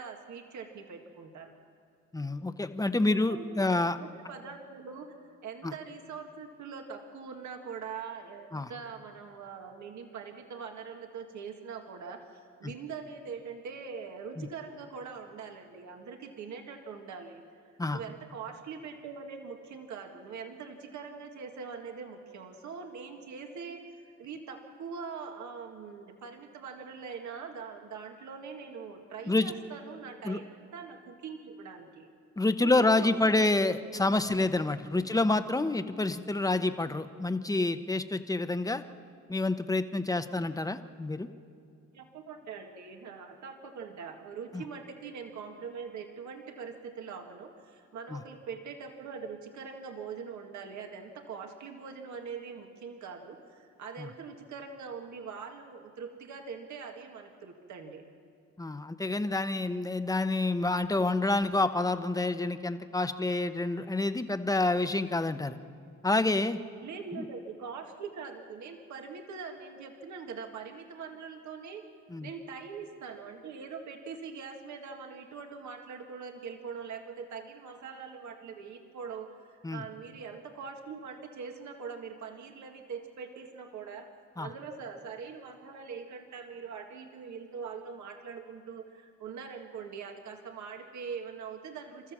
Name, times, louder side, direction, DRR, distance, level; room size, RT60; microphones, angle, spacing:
voice 1, 0.0-1.5 3.1-17.4 17.9-32.1 32.6-33.6 34.1-34.3 34.9-35.2 41.9-58.1 66.8-71.8 72.2-84.1 84.4-92.1, right 5 dB, 70° right, 3 dB, 1.9 m, -43 dB
voice 2, 2.1-4.0 5.6-5.7 8.5-8.7 14.4-14.5 17.8-18.0 29.3-29.5 30.2-30.4 32.4-38.8 39.3-41.3 44.5-44.6 48.1-48.2 54.0-54.1 58.6-65.6 66.0-66.6 67.1-67.2 72.1-72.3 79.6-79.8 84.4-84.5, left 2 dB, 10° left, 9 dB, 1.0 m, -28 dB
28.5 x 14.0 x 7.4 m, 2.4 s
cardioid pair, 90°, 30 cm